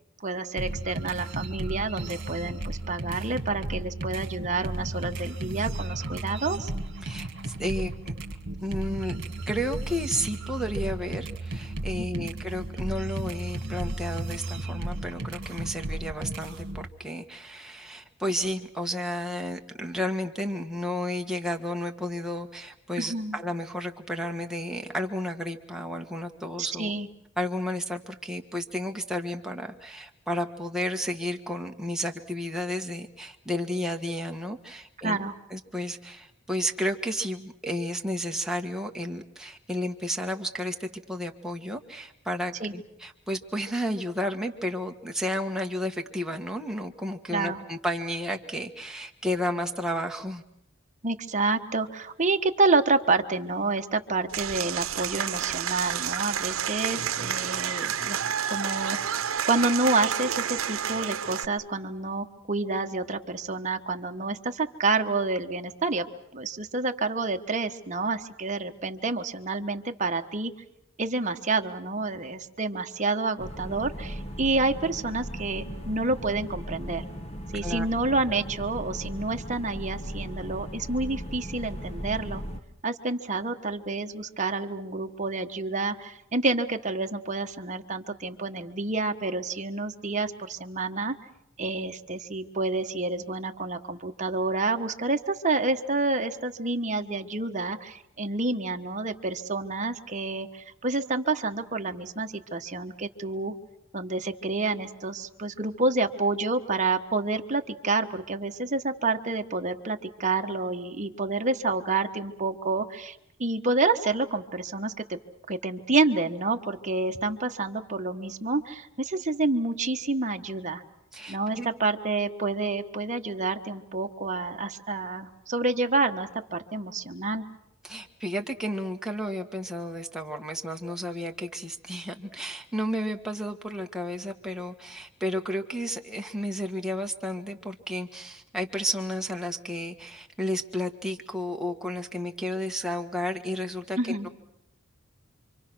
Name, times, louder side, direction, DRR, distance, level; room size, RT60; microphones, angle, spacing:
voice 1, 0.2-6.7 12.0-12.3 23.0-23.4 26.6-27.1 35.0-35.3 42.6-42.7 47.3-47.6 51.0-58.2 58.5-66.1 66.3-70.5 71.0-77.0 77.5-82.4 82.8-91.2 91.6-103.5 103.9-115.2 115.5-120.8 121.3-127.4 144.0-144.3, right 3 dB, 35° right, 5 dB, 1.3 m, -28 dB
sound 1, 0.6-16.9, right 2 dB, 55° right, 1.9 m, -34 dB
voice 2, 7.0-8.2 8.6-9.2 9.5-26.9 27.4-35.2 35.5-50.4 77.6-77.8 121.1-121.7 127.8-144.3, equal, 5° right, 1 dB, 1.6 m, -32 dB
Applause / Crowd, 54.3-61.4, right 9 dB, 85° right, 0.8 m, -30 dB
sound 2, 73.4-82.6, equal, 30° left, 1.2 m, -37 dB
27.5 x 25.0 x 6.2 m, 0.80 s
head